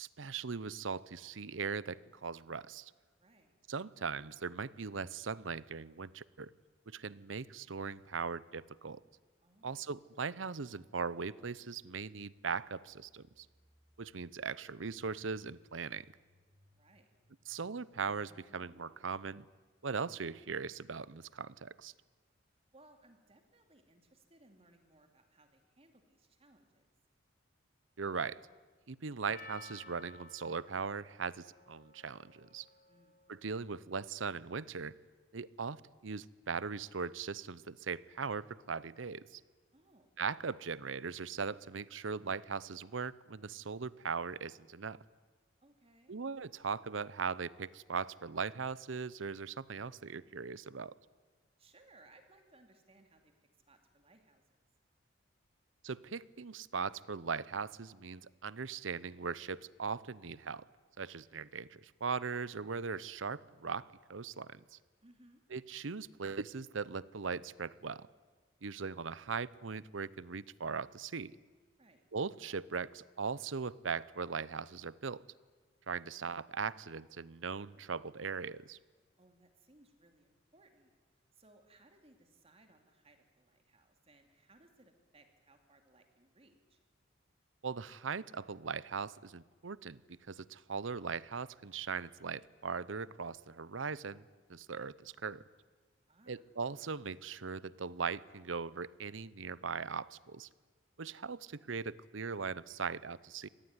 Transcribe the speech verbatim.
especially with salty sea air that can cause rust. Right. Sometimes there might be less sunlight during winter, which can make storing power difficult. Oh, Also, lighthouses in faraway places may need backup systems, which means extra resources and planning. right. Solar power is becoming more common. What else are you curious about in this context? Well, I'm definitely interested in learning more about how they handle these challenges. You're right. Keeping lighthouses running on solar power has its own challenges. Mm, For dealing with less sun in winter, they often use battery storage systems that save power for cloudy days. oh, Backup generators are set up to make sure lighthouses work when the solar power isn't enough. okay. You want to talk about how they pick spots for lighthouses, or is there something else that you're curious about? Sure, I'd like to understand how they pick spots for lighthouses. So, picking spots for lighthouses means understanding where ships often need help, such as near dangerous waters or where there are sharp, rocky coastlines. Mm-hmm. They choose places that let the light spread well, usually on a high point where it can reach far out to sea. Right. Old shipwrecks also affect where lighthouses are built, trying to stop accidents in known troubled areas. Oh, that seems really important. So, how do they decide on the height of the lighthouse and how does it affect how far the light can reach? While the height of a lighthouse is important because a taller lighthouse can shine its light farther across the horizon since the Earth is curved. It Ah, also makes sure that the light can go over any nearby obstacles, which helps to create a clear line of sight out to sea.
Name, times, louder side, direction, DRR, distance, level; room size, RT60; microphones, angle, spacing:
voice 1, 0.0-2.9 3.7-6.5 6.9-9.0 9.6-13.5 14.0-16.1 17.5-19.4 19.8-21.9 28.0-28.4 28.9-32.7 33.3-35.0 35.3-39.4 40.2-45.0 46.1-50.9 55.8-60.6 61.0-64.8 65.5-68.1 68.6-71.4 72.1-75.2 75.9-78.8 87.6-94.2 94.5-95.4 96.3-100.5 101.0-103.5, right 5 dB, 75° right, 20 dB, 0.8 m, -39 dB
voice 2, 3.2-3.6 9.4-9.8 16.7-17.1 22.7-26.9 32.9-33.2 39.7-40.1 45.6-46.2 51.6-54.7 65.0-65.4 71.8-72.1 79.2-80.9 81.3-86.8 96.1-96.4, right 2 dB, 30° right, 5 dB, 2.5 m, -64 dB
sound 1, 12.9-18.9, equal, 5° right, 4.9 m, -69 dB
Percussion, 29.3-33.9, left 3 dB, 50° left, 3.0 m, -56 dB
26.0 x 19.0 x 9.6 m, 1.4 s
head